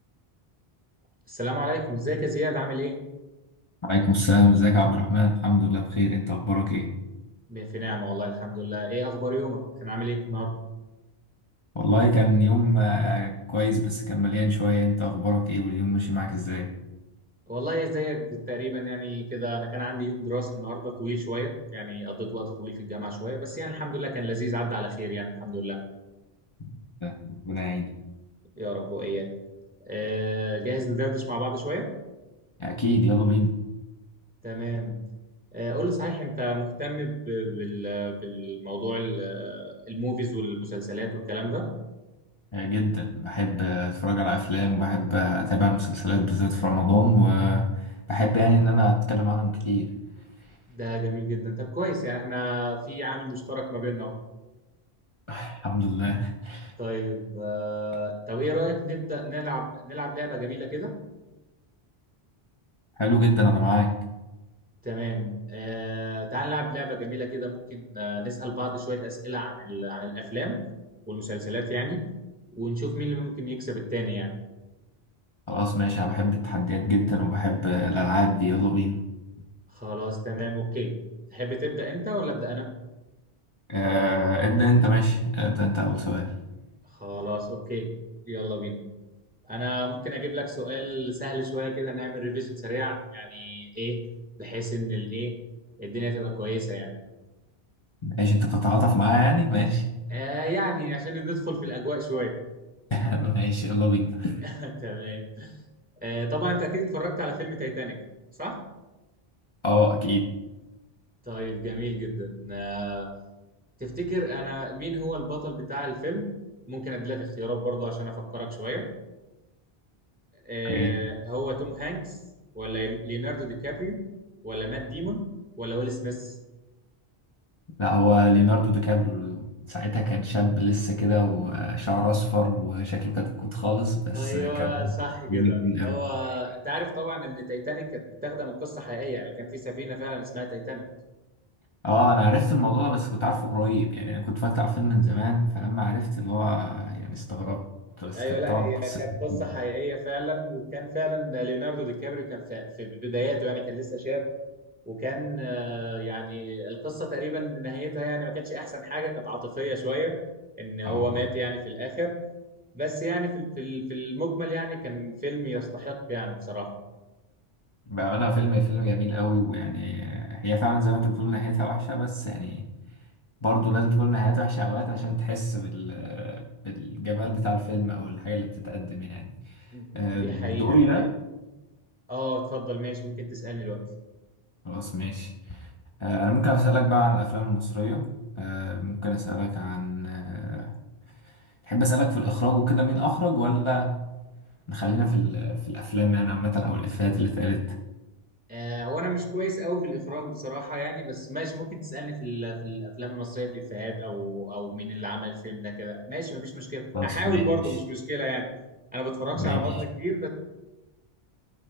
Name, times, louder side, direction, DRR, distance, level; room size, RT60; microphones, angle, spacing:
voice 1, 1.3-2.9 7.5-10.5 17.5-25.8 28.6-29.3 29.8-31.9 34.4-35.0 35.5-41.7 50.7-54.1 56.8-60.9 64.8-70.6 71.1-72.0 72.5-74.3 79.7-80.9 81.3-82.7 86.9-87.9 88.3-88.8 89.4-94.0 94.4-95.3 95.8-96.9 100.1-102.3 104.4-105.5 106.0-107.9 108.4-108.6 111.2-113.1 113.8-116.2 116.7-118.9 120.4-122.2 122.5-124.0 124.4-125.2 125.6-126.3 134.1-140.8 148.1-154.3 154.8-160.2 160.6-162.1 162.7-166.7 179.7-180.8 182.1-183.8 198.5-208.5 208.9-210.3, equal, 10° right, 1 dB, 1.7 m, -31 dB
voice 2, 3.9-6.9 11.7-16.7 26.6-26.7 27.0-27.9 32.6-33.5 42.5-49.9 55.3-56.7 63.0-63.9 75.5-79.0 83.7-86.3 98.0-99.8 102.9-104.4 109.6-110.3 120.6-120.9 127.8-134.9 135.3-136.0 141.8-147.6 148.0-149.0 149.3-149.4 160.8-161.1 167.9-172.7 173.4-179.6 179.9-181.1 184.6-185.7 186.0-188.1 188.4-190.7 191.7-193.9 194.7-197.6 206.9-207.4 209.3-209.8, left 1 dB, 30° left, -1 dB, 0.9 m, -24 dB
14.0 x 9.2 x 2.3 m, 1.1 s
omnidirectional pair, 1.0 m